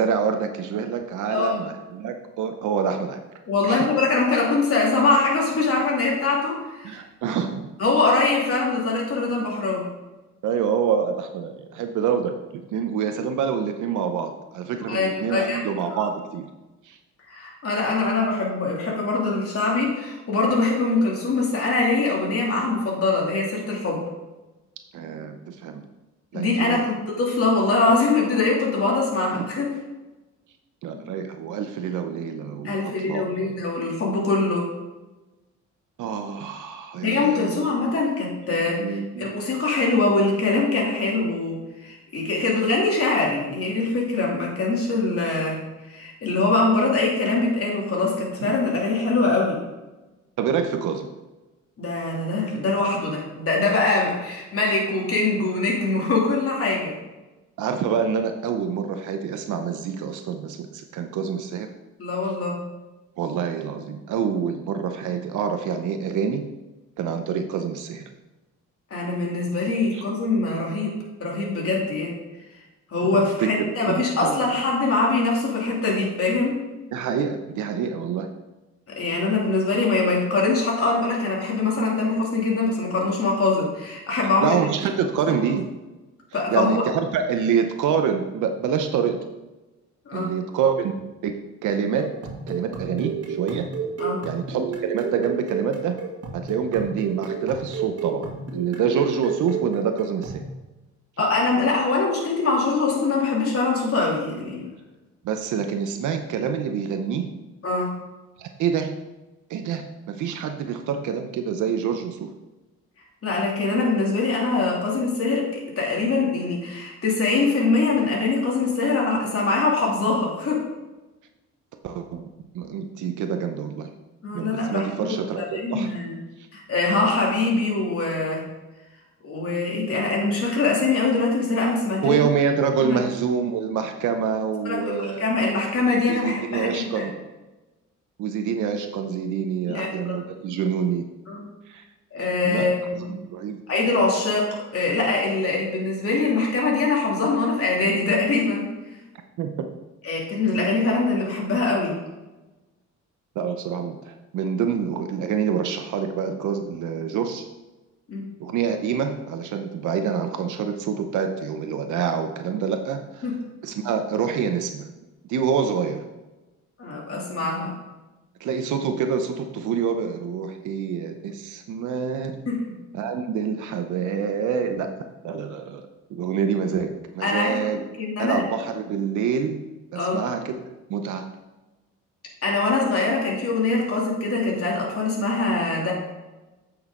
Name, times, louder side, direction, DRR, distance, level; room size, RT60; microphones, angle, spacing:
voice 1, 0.0-3.2 3.6-3.9 6.8-7.6 10.4-16.5 16.9-17.0 24.9-25.8 26.3-26.8 29.3-29.5 30.8-33.5 36.0-37.5 38.5-39.4 48.4-48.5 50.4-51.1 57.6-61.7 63.2-66.5 67.0-68.0 69.9-70.0 73.1-74.4 76.9-78.3 84.4-85.7 86.5-89.2 90.1-90.9 91.2-91.4 91.6-92.1 92.5-93.7 94.2-96.0 96.3-100.4 105.2-107.3 108.4-108.9 109.5-112.3 121.8-122.3 122.5-123.9 124.3-125.9 132.0-135.3 136.1-137.1 138.2-141.1 141.7-141.8 142.4-142.7 142.9-143.6 149.4-149.7 153.4-157.5 158.4-163.3 163.6-164.9 165.3-166.0 168.4-172.4 172.9-175.8 176.1-177.8 178.2-179.6 179.9-180.6 180.9-181.2, right 7 dB, 80° right, 6 dB, 0.8 m, -26 dB
voice 2, 3.5-7.0 7.8-9.9 14.9-16.1 17.3-24.0 26.3-29.7 32.6-34.7 37.0-45.6 45.9-49.6 51.8-57.0 62.0-62.6 68.9-72.2 72.9-76.6 78.9-84.6 85.3-85.4 86.3-86.8 90.1-90.3 94.0-94.3 101.2-104.7 107.6-108.0 113.2-120.7 124.2-126.1 126.5-128.4 129.2-132.2 132.8-133.0 134.6-137.1 139.6-140.2 141.3-141.5 142.1-143.0 143.7-148.7 150.0-152.0 158.1-158.2 163.2-163.4 166.8-167.7 172.5-172.6 177.2-178.4 179.9-180.2 182.4-185.9, left 3 dB, 50° left, -2 dB, 2.9 m, -23 dB
sound 1, 92.0-100.5, right 6 dB, 55° right, 2.0 m, -31 dB
8.9 x 6.4 x 3.8 m, 1.1 s
cardioid pair, 90°, 30 cm